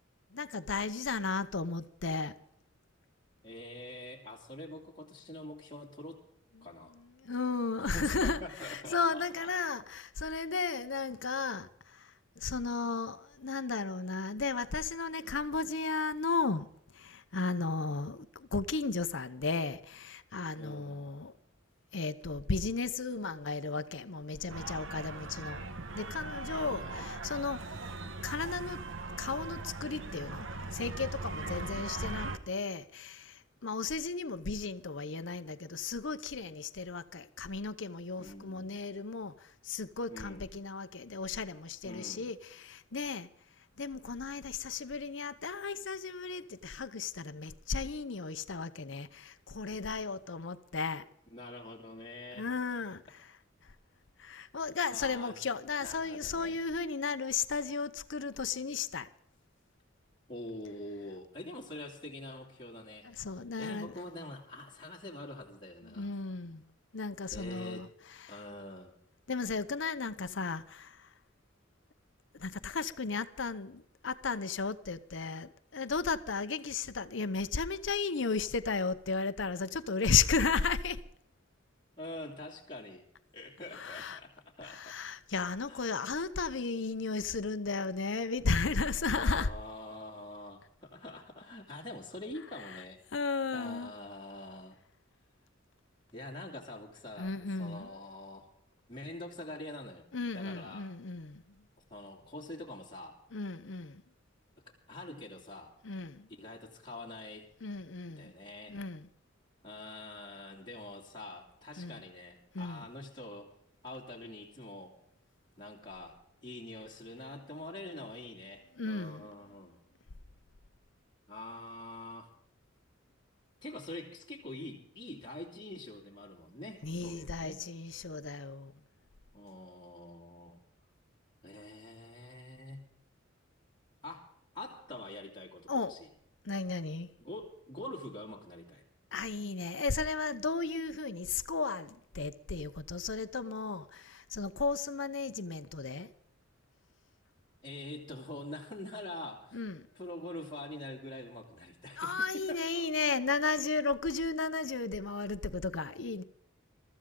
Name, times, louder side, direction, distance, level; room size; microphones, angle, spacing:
voice 1, 0.3-2.3 6.6-6.7 6.9-16.7 16.9-21.3 21.9-25.6 25.9-28.8 29.2-30.5 30.7-43.3 43.8-51.1 52.4-53.3 53.6-53.7 54.2-59.1 63.0-64.0 65.8-67.9 68.2-68.4 69.3-71.1 72.3-81.0 83.7-84.2 84.6-89.5 92.6-92.8 93.1-93.9 97.2-97.9 100.1-101.4 103.3-104.0 105.8-106.3 107.6-108.3 108.7-109.1 111.8-112.0 112.5-112.9 118.8-119.3 126.8-128.7 135.7-135.9 136.4-137.1 139.1-146.1 149.5-149.9 152.0-156.2, left 4 dB, 65° left, 0.8 m, -34 dB
voice 2, 3.4-6.2 6.6-6.9 7.8-9.2 20.6-21.0 26.5-27.0 31.3-31.6 38.2-38.7 40.1-40.5 41.8-42.3 51.3-52.5 54.9-55.4 55.8-56.6 60.3-63.1 63.6-66.1 67.3-67.9 68.3-68.9 82.0-83.0 83.3-85.0 85.7-85.8 89.0-93.0 93.5-94.8 96.1-98.5 98.9-100.1 100.3-100.9 101.9-103.2 104.9-105.7 106.4-107.5 108.1-108.8 109.6-113.5 113.8-114.9 115.6-119.8 121.3-122.3 123.6-127.6 129.3-130.6 131.4-132.8 134.0-136.0 137.2-138.8 147.6-149.6 149.9-152.9, left 1 dB, 25° left, 2.8 m, -45 dB
sound 1, 24.5-32.4, right 2 dB, 75° right, 1.1 m, -40 dB
22.5 x 14.0 x 3.8 m
head